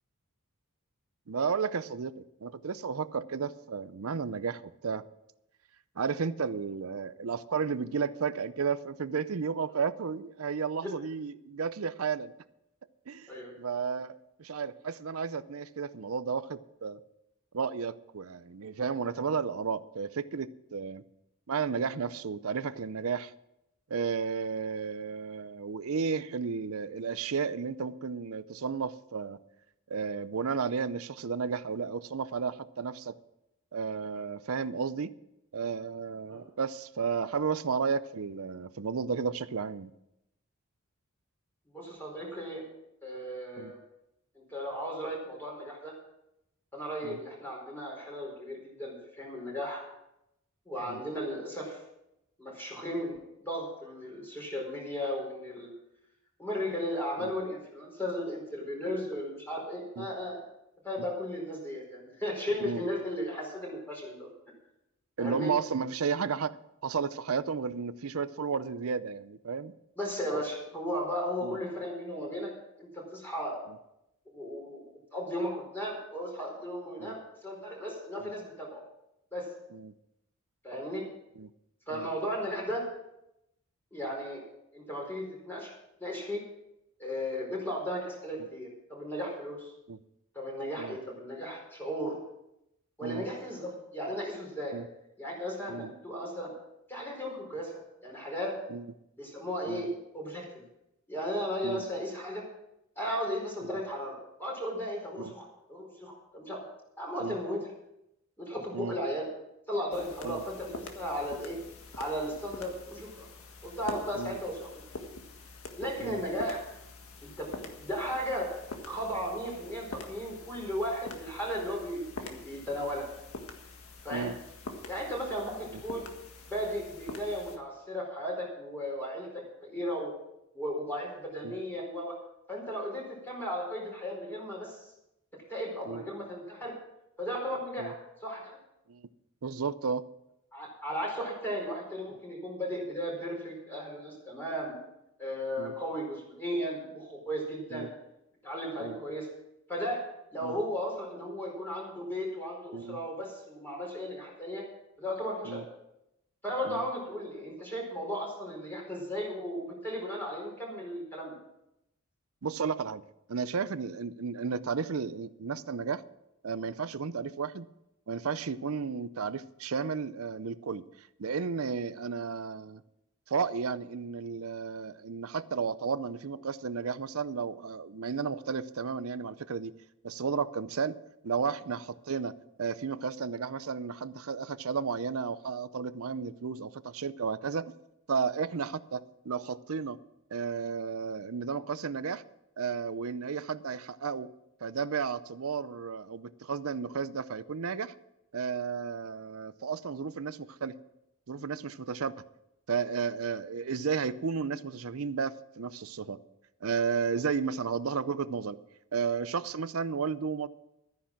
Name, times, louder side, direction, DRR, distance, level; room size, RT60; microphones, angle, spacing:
voice 1, 1.3-5.0 6.0-12.3 13.1-13.3 13.6-17.0 17.5-21.0 21.5-23.3 23.9-29.4 29.9-33.2 33.7-35.1 35.5-39.9 43.6-43.7 47.0-47.2 50.9-51.0 57.2-57.3 60.0-60.1 62.6-62.8 65.2-69.7 71.4-71.6 77.0-77.1 78.2-78.3 79.7-79.9 81.4-81.5 81.9-82.1 88.4-88.5 89.9-90.0 90.8-91.0 93.0-93.2 94.7-94.8 95.7-95.9 98.7-98.8 99.7-99.9 101.6-101.8 105.2-105.3 107.2-107.4 108.7-109.0 110.2-110.4 114.2-114.4 116.0-116.2 124.1-124.3 131.4-131.5 135.9-136.0 137.8-137.9 138.9-139.1 139.4-140.1 145.6-145.7 147.7-147.9 148.8-149.0 150.4-150.6 152.7-153.0 155.4-155.6 156.7-156.8 162.4-163.0 163.3-166.0 166.4-167.7 168.1-170.8 171.2-172.8 173.3-179.7 180.0-181.0 181.2-187.6 188.1-190.0 190.3-192.2 192.6-194.3 194.6-197.9 198.3-200.7 201.3-202.1 202.7-206.2 206.6-208.6 208.9-210.5, right 6 dB, 80° right, 16 dB, 0.6 m, -33 dB
voice 2, 41.7-42.6 43.0-43.8 44.3-45.9 46.7-49.8 50.7-51.8 52.4-55.7 56.4-60.4 60.8-64.3 65.2-65.5 70.0-72.5 72.8-73.6 74.3-78.8 79.3-79.5 80.6-81.0 81.9-82.8 83.9-84.4 84.7-85.7 86.0-86.4 87.0-89.7 90.3-92.1 93.0-94.7 95.2-96.5 96.9-98.5 99.2-99.9 100.1-100.6 101.1-102.4 103.0-106.6 107.0-107.6 108.4-109.3 109.7-111.6 111.9-113.3 113.6-114.9 115.8-116.6 117.2-118.5 118.9-123.1 124.0-124.3 124.9-126.1 126.5-130.1 130.5-132.1 132.5-134.8 135.5-136.7 137.2-137.9 138.2-138.6 140.5-144.7 145.2-147.9 148.4-149.3 149.7-150.0 150.3-154.6 155.0-155.6 156.4-161.3 207.1-207.2, equal, 10° left, -2 dB, 4.7 m, -35 dB
sound 1, 109.9-127.6, left 2 dB, 80° left, 1.7 m, -45 dB
13.0 x 10.0 x 6.1 m, 0.84 s
head